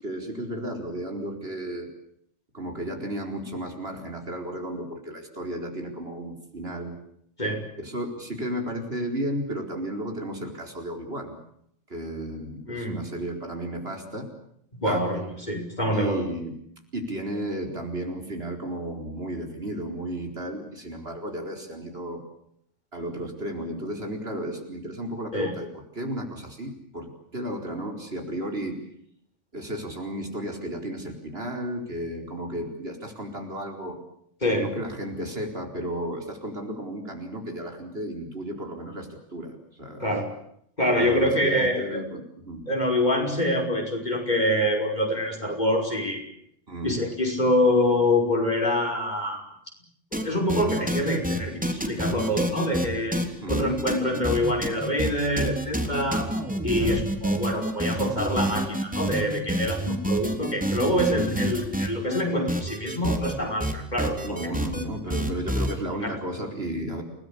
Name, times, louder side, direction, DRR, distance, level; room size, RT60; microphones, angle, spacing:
voice 1, 0.0-1.9 2.5-7.0 7.8-11.4 11.9-14.3 14.8-15.0 15.9-16.5 16.9-22.2 22.9-25.7 25.9-28.8 29.5-34.0 34.6-40.3 40.9-42.7 46.7-47.0 53.4-53.7 56.7-57.0 64.2-67.0, right 1 dB, 55° right, 3 dB, 4.8 m, -33 dB
voice 2, 12.7-13.0 14.7-16.2 25.3-25.5 34.4-34.7 40.0-40.3 40.8-42.0 42.7-46.3 46.8-49.4 50.1-53.1 53.5-56.3 56.6-64.2 66.0-66.2, left 1 dB, 35° left, 2 dB, 5.8 m, -25 dB
sound 1, 50.1-50.2 50.5-62.2 62.5-63.3 63.6-64.8 65.1-65.7, right 1 dB, 5° right, 3.5 m, -28 dB
29.5 x 19.5 x 8.5 m, 0.71 s
omnidirectional pair, 1.2 m